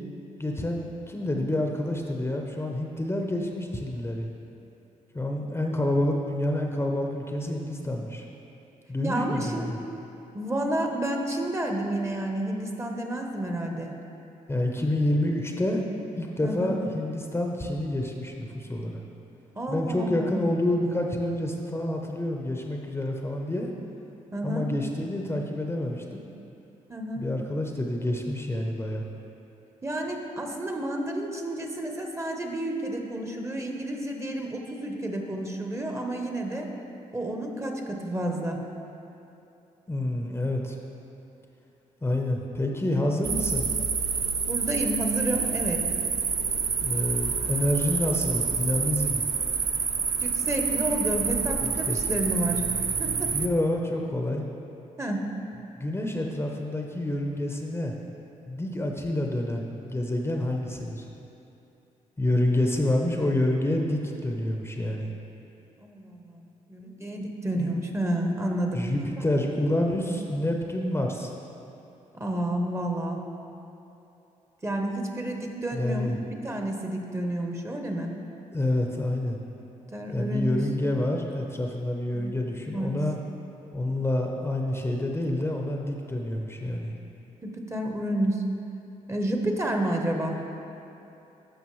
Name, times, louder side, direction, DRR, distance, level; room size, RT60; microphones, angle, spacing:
voice 1, 0.4-4.3 5.1-8.2 8.9-9.8 14.5-15.8 16.2-19.0 19.7-23.7 24.4-26.2 27.2-29.0 39.9-40.8 42.0-43.7 46.7-49.3 51.9-52.0 53.3-54.5 55.8-57.9 58.5-61.0 62.2-65.1 66.8-67.0 67.5-67.7 68.7-71.3 75.7-76.2 78.5-79.4 80.1-83.2 83.7-86.9, left 1 dB, 15° left, 1 dB, 0.8 m, -28 dB
voice 2, 9.0-9.7 10.3-13.9 16.4-16.7 19.6-20.3 24.3-24.7 26.9-27.2 29.8-36.7 37.1-38.6 44.5-45.8 50.2-52.6 53.0-53.3 55.0-55.3 65.8-68.8 72.2-73.2 74.6-76.1 76.4-78.1 79.9-80.5 82.1-82.3 82.6-83.0 87.4-88.4 89.1-90.4, right 1 dB, 20° right, 2 dB, 1.0 m, -30 dB
sound 1, 43.2-53.5, right 6 dB, 50° right, 0.6 m, -28 dB
13.0 x 5.1 x 3.2 m, 2.9 s
cardioid pair, 65°, 14 cm